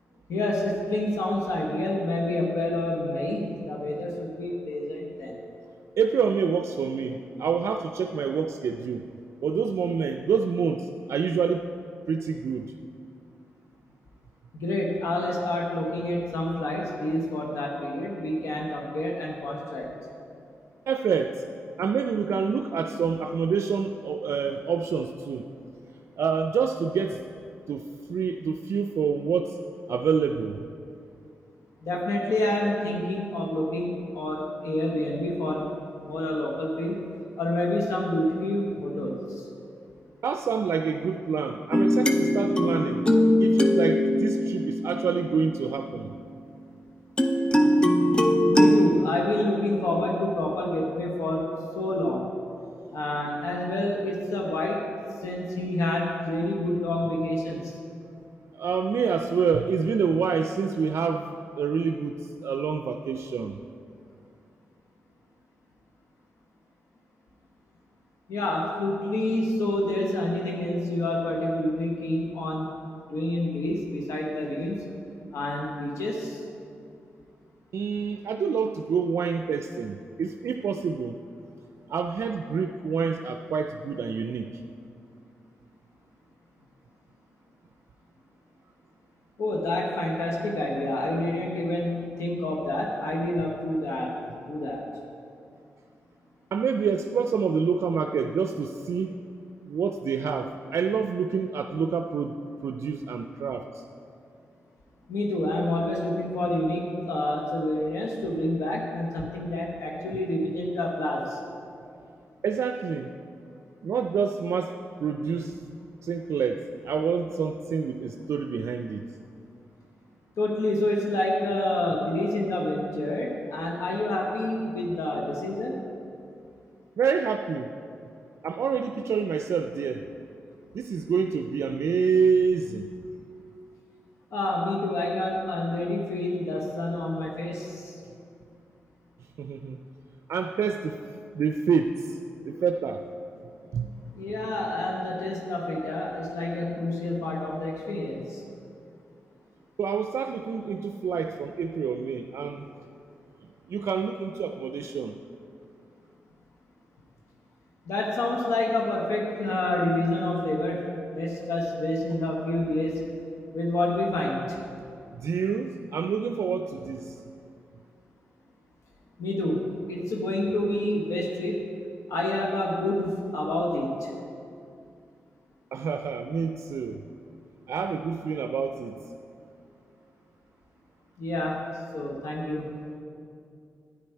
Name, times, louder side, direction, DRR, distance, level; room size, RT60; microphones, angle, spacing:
voice 1, 0.3-5.4 14.5-19.9 31.8-35.7 36.0-37.1 37.4-39.4 48.5-51.5 51.7-52.3 52.9-54.9 55.2-57.8 68.3-72.7 73.1-74.8 75.3-76.4 89.4-94.2 94.5-94.9 105.1-111.4 115.4-115.5 120.4-125.8 134.3-138.0 143.8-148.4 157.9-160.8 161.1-163.0 163.5-164.6 169.2-171.7 172.1-174.1 181.2-181.7 181.9-182.7, left 1 dB, 80° left, -1 dB, 1.1 m, -28 dB
voice 2, 6.0-9.1 9.4-11.7 12.1-12.7 20.9-21.5 21.8-25.5 26.2-27.2 27.7-29.6 29.9-30.6 40.2-43.0 43.4-46.1 58.5-63.6 77.7-81.2 81.9-84.6 96.5-99.1 99.7-102.4 102.6-103.8 112.4-113.1 113.8-115.6 116.0-119.0 127.0-127.7 128.4-130.0 130.7-132.9 139.4-139.8 140.3-141.0 141.3-142.2 142.4-143.0 143.7-143.9 149.8-152.7 153.7-155.1 165.1-167.2 175.7-177.0 177.7-179.0, right 6 dB, 70° right, 6 dB, 0.4 m, -27 dB
sound 1, 41.7-46.0 47.2-48.9, equal, 20° left, 0.8 m, -21 dB
9.8 x 9.6 x 4.5 m, 2.5 s
cardioid pair, 65°, 5 cm